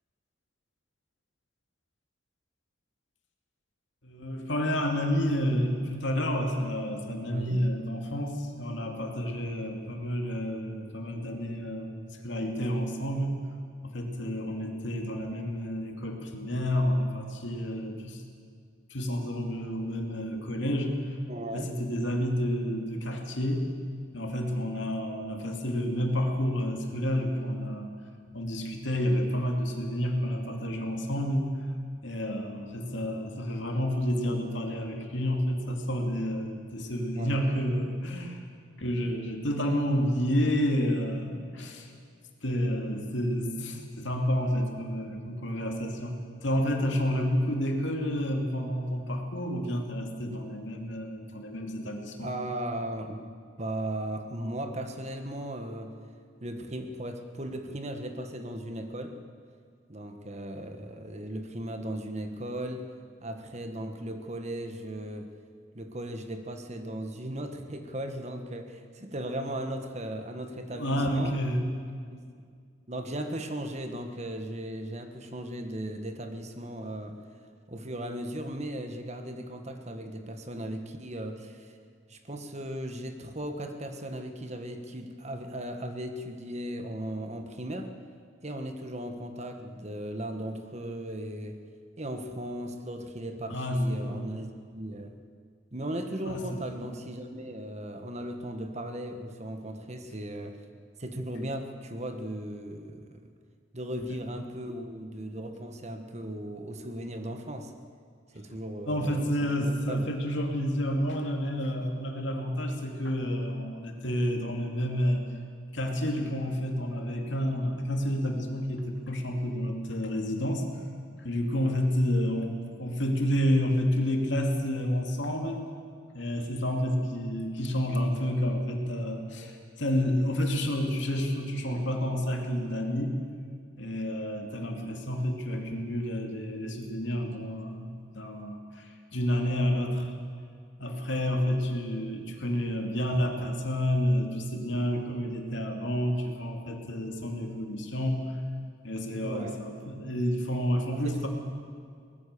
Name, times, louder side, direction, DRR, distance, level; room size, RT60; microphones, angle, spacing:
voice 1, 4.0-13.3 13.8-18.2 18.9-20.9 21.5-23.7 24.1-27.9 28.3-31.5 32.0-38.4 38.8-41.9 42.4-52.3 70.8-71.6 93.5-94.2 96.3-96.8 108.9-115.2 115.7-120.7 121.2-125.6 126.1-133.1 133.8-140.1 140.8-148.4 148.8-151.3, equal, 65° left, 3 dB, 2.7 m, -30 dB
voice 2, 7.3-7.6 21.3-21.7 37.2-37.4 52.2-53.2 53.6-55.9 56.4-59.2 59.9-62.9 63.2-65.3 65.7-71.4 72.1-72.2 72.9-77.2 77.7-81.7 82.1-87.9 88.4-91.6 92.0-95.2 95.7-100.6 101.0-103.3 103.7-107.7 108.3-110.1 129.4-129.5 149.2-149.6 150.9-151.3, right 1 dB, 35° right, 6 dB, 1.5 m, -37 dB
22.5 x 19.0 x 6.9 m, 2.1 s
head